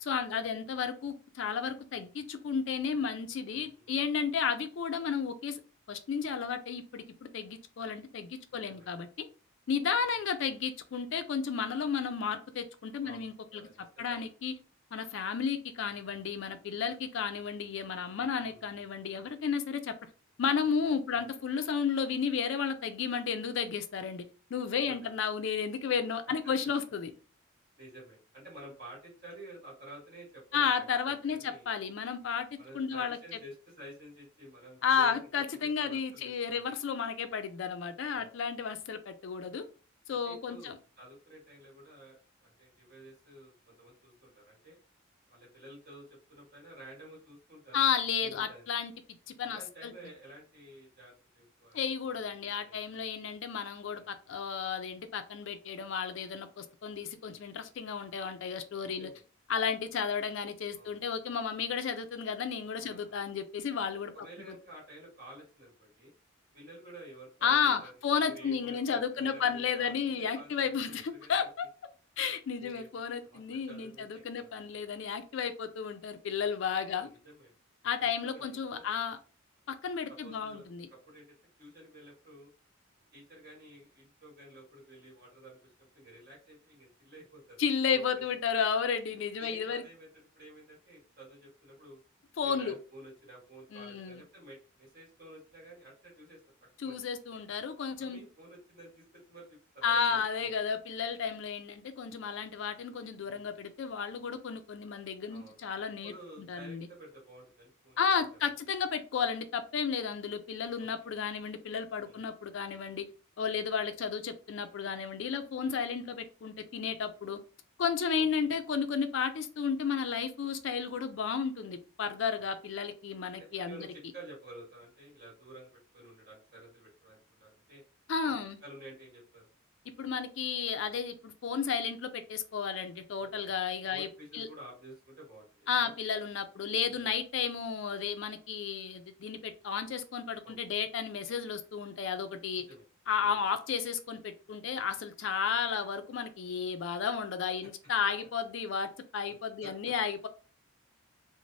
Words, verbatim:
So, అన్ అదెంత వరకు చాలా వరకు తగ్గించుకుంటేనే మంచిది. ఏంటంటే అవి కూడా మనం ఒకేస్ ఫస్ట్ నుంచి అలవాటయ్యి ఇప్పటికిప్పుడు తగ్గించుకోవాలంటే తగ్గించుకోలేము కాబట్టి, నిదానంగా తగ్గించుకుంటే కొంచెం మనలో మనం మార్పు తెచ్చుకుంటే మనం అవును. ఇంకొకళ్ళకి నిజంగా. చెప్పడానికి మన ఫ్యామిలీకి కానివ్వండి, మన పిల్లలకి కానివ్వండి, ఏ మన అమ్మ నాన్నకి కానివ్వండి, ఎవరికైనా సరే చెప్పడం మనము ఇప్పుడంత ఫుల్ సౌండ్‌లో విని వేరే వాళ్ళకి తగ్గియమంటే ఎందుకు తగ్గిస్తారండి? "నువ్వే ఇంటన్నావు నేనెందుకు వినను" అని క్వెషనొస్తది. నిజమే. అంటే మనం పాటించాలి. ఆ తర్వాతనే ఆ! చెప్పాలి ఎక్కడికైనా. తర్వాతనే కానీ చెప్పాలి. మనం మనం పాటించకుండా వాళ్ళకి సజెషన్ చెప్ జస్ట్ సజెషన్స్ ఇచ్చి మనం ఆ! వినేయడం ఖచ్చితంగా అది చి పట్టించుకోనవసరం లేదు. రివర్స్‌లో మనకే పడిద్దనమాట. అవును. అట్లాంటివి అస్సలు పెట్టకూడదు. సో, అయితే ఇప్పుడు కొంచెం చదువుకునే టైంలో గూడా అంటే డివైజెస్ కొంతమంది చూస్తుంటారు. అంటే వాళ్ళ పిల్లలు చదువు చెప్తున్నప్పుడైనా ర్యాండమ్‌గా చూస్తుంటారు. ఆ! లేదు. ఏముందని. అట్లాంటి పిచ్చి పని అలాంటి అస్సలు టైంలో చె ఎలాంటి జాగ్రత్తలు తీసుకోవాలి? చేయగూడదండి. ఆ టైంలో ఏంటంటే, మనం గూడా పక్ ఆహ్, అదేంటి పక్కన పెట్టేయడం, వాళ్ళదేదన్నా పుస్తకం తీసి కొంచెం ఇంట్రెస్టింగ్‌గా ఉంటే ఉంటాయి గదా! స్టోరీలు. అలాంటివి చదవడం గాని చేస్తుంటే, ఓకే. మా మమ్మీ గూడా చదువుతుంది గదా! నేను గూడా చదువుతా అని జెప్పేసి వాళ్ళు గూడా ఒకవేళ పక్కన కూర్చో గనుక ఆ టైంలో కాలొచ్చిందనుకోండి, పిల్లలు గూడా ఎవరి ఆ! ఫోన్‌లో ఉంటారు. ఫోనొచ్చింది ఇంక నేను నువ్వేమనుకోవద్దు. చదువుకునే పిల్లలు పని నీ లేదని కాన్సంట్రేట్ యాక్టివ్ కాన్సంట్రేట్ అయిపోతా. చేస్తుంటేనే నీ నిజమే. ఫోనొచ్చింది. అసలు నేను చదువు గురించి చదువుకునే ఎక్కువ పని లేదని యాక్టివ్ అయిపోతూ ఉంటారు పిల్లలు బాగా. అవును. నిజమే. ఆ టైంలో నిజమే. కొంచెం ఆహ్, పక్కన బెడితే సపోజ్ బావుంటుంది. ఒకప్పుడేంటంటే ట్యూషన్‌కి వెళ్ళినప్పుడు టీచర్ గాని ఇంట్లో గాని లోపలికి వెళ్లి వాటర్ తాగిపిచ్చినప్పుడు ఇంక రిలాక్స్ అయిపోయి ఇంక చిల్ అయిపోతారు చిల్ అయిపోతూ పూర్తిగా. ఉంటారు. అవునండి. నిజమే. సేమ్ ఇదివరకు అదే మెథడ్ ఇప్పుడేమైందంటే చదువు చెప్తున్నప్పుడు ఫోన్లు. ఏదైనా ఫోనొచ్చినా, ఫోన్ కాల్ వచ్చినా, హ్మ్. లేకపోతే మె మెసేజ్ టోన్ వచ్చినా గాని అట్లే చూసేస్తారు టక్కుమని. చూసేస్తూ ఉంటారు. కొంచెం మమ్మీ ఫోనొచ్చిందని తీసుకొచ్చి మరి చూపిస్తారు ఆ! వాళ్ళకి అదే తెలుస్తుంది. గదా! పిల్లల టైంలో ఏంటంటే, కొంచెం అలాంటి వాటిని కొంచెం దూరంగా పెడితే, వాళ్ళు గూడా కొన్ని కొన్ని మన దగ్గర నుంచి అవును. చాలా అప్పుడు నేర్చుకుంటారండి. సైలెంట్‌గా పెడితే బావుంటుందండి ఫోన్ ఆ! చెప్పేటప్పుడు. ఖచ్చితంగా పెట్టుకోవాలండి. తప్పేం లేదు అందులో. ఓకే. పిల్లలున్నప్పుడు గానివ్వండి, పిల్లలు హ్మ్. పడుకున్నప్పుడు కానివ్వండి, ఓహ్! లేదు వాళ్ళకి చదువు చెప్తున్నప్పుడు గానివ్వండి, ఇలా ఫోన్ సైలెంట్‌లో పెట్టుకుంటే తినేటప్పుడు, కొంచెం ఓకే. ఏంటంటే కొన్ని కొన్ని పాటిస్తూ ఉంటే మన లైఫు స్టైల్ గూడా బావుంటుంది. ఫర్దర్‌గా పిల్లలకి, అంటే మనకి మీకేమైనా అందరికి. చిట్కాలు చెప్పగలుగుతారా? అంటే ఇలా దూరంగా పెట్టుకొని ఉండడానికి, సరిహద్దులు పెట్టుకోవడానికి ఉండాలంటే ఆ! ఏమైనా చిట్కాలున్నాయంటే ఏం చెప్తారు? ఇప్పుడు మనకి అదే ఇప్పుడు ఫోన్ సైలెంట్‌లో పెట్టేసుకోవాలండి టోటల్‌గా. ఇగ ఎప్ పిల్ నోటిఫికేషన్స్ కూడా ఆఫ్ చేసుకుంటే బావుంటది. ఆ! ఆ? పిల్లలున్నప్పుడు. లేదు నైట్ టైము అదే మనకి ది దీన్ని పెట్ ఆన్ చేసుకొని పడుకుంటే ఓకే. డేట్ అని మెసేజ్‌లొస్తూ ఉంటాయి. అదొకటి నిజమే. ఆ ఆ హ్మ్. ఆఫ్ చేసేసుకొని పెట్టుకుంటే అసలు చాలా వరకు మనకి ఏ బాధ ఉండదు. ఆ ఇన్‌స్టా ఆగిపోద్ది, వాట్సాప్ ఆగిపోద్ది, అన్నీ ఆగిపో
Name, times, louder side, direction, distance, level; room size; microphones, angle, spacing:
voice 1, 0.0-5.6 5.9-9.3 9.7-13.6 14.0-14.5 14.9-19.9 20.4-24.2 24.5-27.1 30.5-32.5 32.7-33.2 34.8-39.6 40.1-40.8 47.7-48.9 49.3-49.9 51.7-59.1 59.5-64.1 67.4-71.7 72.2-77.1 77.8-79.2 79.7-80.9 87.6-89.8 92.4-92.7 93.7-94.2 96.8-98.2 99.8-106.1 106.5-106.9 108.0-113.0 113.4-117.4 117.8-123.8 128.1-128.6 130.0-134.1 134.3-134.5 135.7-142.6 143.1-150.3, left 6 dB, 60° left, 0.3 m, -33 dB
voice 2, 3.5-3.9 8.5-9.0 10.1-10.2 13.0-14.3 18.4-18.6 21.1-21.4 24.8-25.1 27.8-31.7 32.6-35.2 35.6-36.6 38.1-38.7 40.2-44.8 45.3-47.8 48.2-48.7 49.4-53.1 53.9-54.1 58.8-59.2 60.7-61.0 62.8-63.2 64.1-66.1 66.5-71.5 72.6-75.0 76.8-77.5 78.2-78.9 80.1-82.5 83.1-87.6 87.9-88.2 89.4-92.0 92.4-96.4 96.8-97.0 98.0-100.5 103.2-103.6 105.3-105.6 106.0-108.5 110.8-110.9 112.0-112.2 113.8-113.9 116.0-116.1 118.1-118.3 122.3-122.5 123.4-127.8 128.2-128.3 128.6-129.5 133.2-135.9 136.8-137.0 140.4-140.9 142.5-142.8 143.2-143.4 147.6-147.7 149.3-149.7, right 1 dB, 45° right, 1.5 m, -52 dB
3.1 x 2.0 x 2.6 m
head